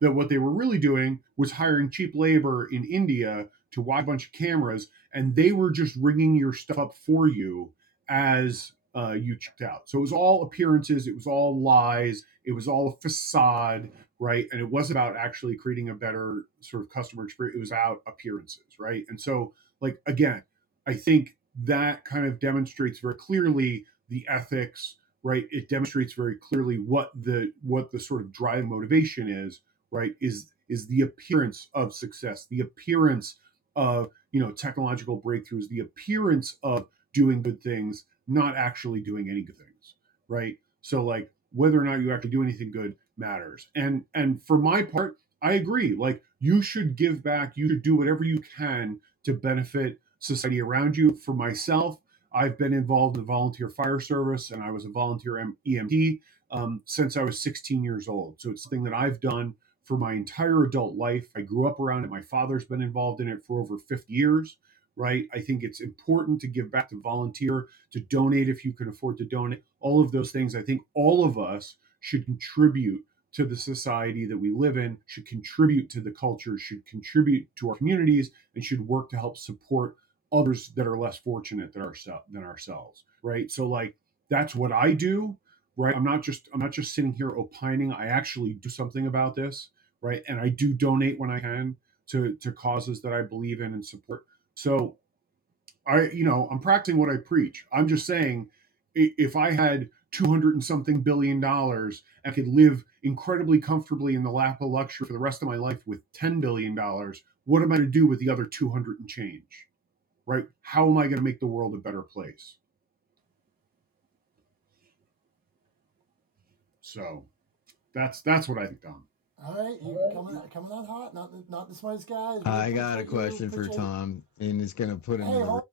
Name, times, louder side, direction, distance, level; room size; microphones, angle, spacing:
voice 1, 0.0-3.5 3.7-4.8 5.1-7.7 8.1-12.2 12.5-13.9 14.2-18.4 18.8-19.5 19.8-20.4 20.9-21.3 21.5-23.8 24.1-24.9 25.2-29.6 29.9-30.4 30.7-33.3 33.8-34.1 34.3-36.8 37.1-38.0 38.3-39.5 40.3-40.5 40.8-41.3 41.5-42.9 43.2-45.1 45.4-49.0 49.2-49.9 50.2-52.0 52.3-56.2 56.5-59.5 59.9-64.5 65.0-67.6 67.9-71.7 72.0-73.0 73.3-78.3 78.6-79.9 80.3-82.9 83.2-83.9 84.3-85.3 85.8-89.7 90.0-91.7 92.1-94.2 94.6-94.9 95.9-98.5 98.9-99.9 100.1-107.2 107.5-109.6 110.3-112.5 116.8-117.2 117.9-119.0 119.9-120.4, right 4 dB, 25° right, 0.8 m, -26 dB
voice 2, 119.4-123.9 125.2-125.6, right 6 dB, 70° right, 1.2 m, -34 dB
voice 3, 122.4-125.6, left 9 dB, 55° left, 0.5 m, -30 dB
2.8 x 2.3 x 3.4 m
cardioid pair, 80°, 36 cm